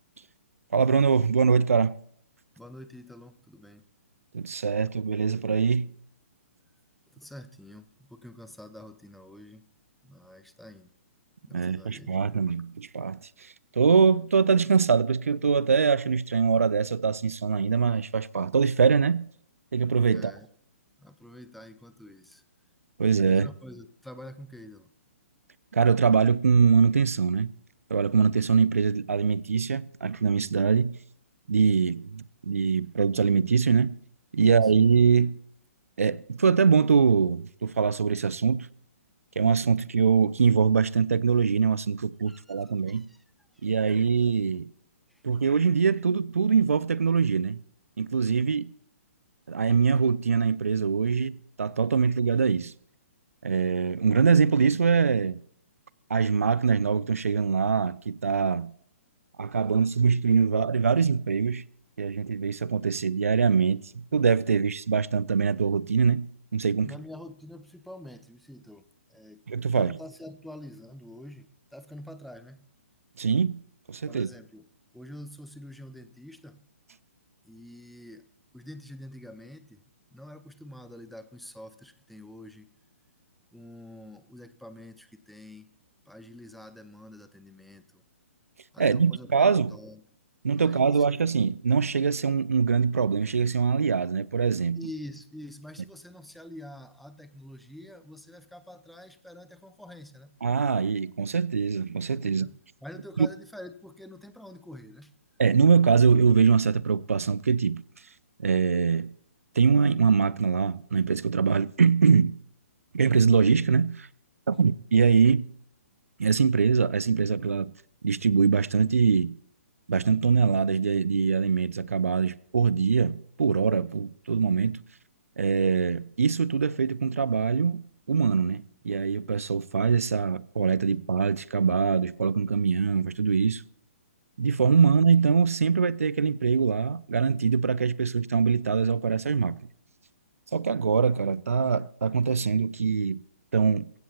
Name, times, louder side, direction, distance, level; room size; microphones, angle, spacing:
voice 1, 0.7-2.0 4.3-5.9 11.5-19.3 19.7-20.3 23.0-23.5 25.7-27.5 27.9-31.0 31.5-34.0 34.3-35.4 36.0-38.7 39.4-43.1 43.6-44.7 45.2-47.6 48.0-48.7 49.5-52.7 53.4-55.4 56.1-58.8 59.4-61.7 62.0-66.9 69.5-70.0 73.2-73.6 73.9-74.3 88.8-89.7 90.4-94.9 100.4-102.5 103.2-103.3 105.4-107.8 108.4-109.1 109.6-112.4 112.9-114.1 114.5-115.5 116.2-117.7 118.0-119.4 119.9-124.8 125.4-133.6 134.4-139.6 140.5-143.2 143.5-143.9, right 5 dB, 70° right, 0.5 m, -23 dB
voice 2, 2.6-3.8 7.1-9.6 10.0-10.9 11.4-12.2 20.0-20.5 21.0-22.4 23.2-24.9 34.4-34.7 42.3-43.2 43.5-43.8 45.1-45.2 66.8-68.8 69.1-69.4 69.7-72.7 74.1-74.7 74.9-76.7 77.4-78.3 78.5-79.8 80.1-82.7 83.5-85.7 86.1-88.0 88.7-90.0 90.6-91.0 94.7-100.4 102.2-105.1 114.5-114.7, left 1 dB, ahead, 0.7 m, -46 dB
22.5 x 16.0 x 2.8 m
figure-of-eight pair, 125°, 8 cm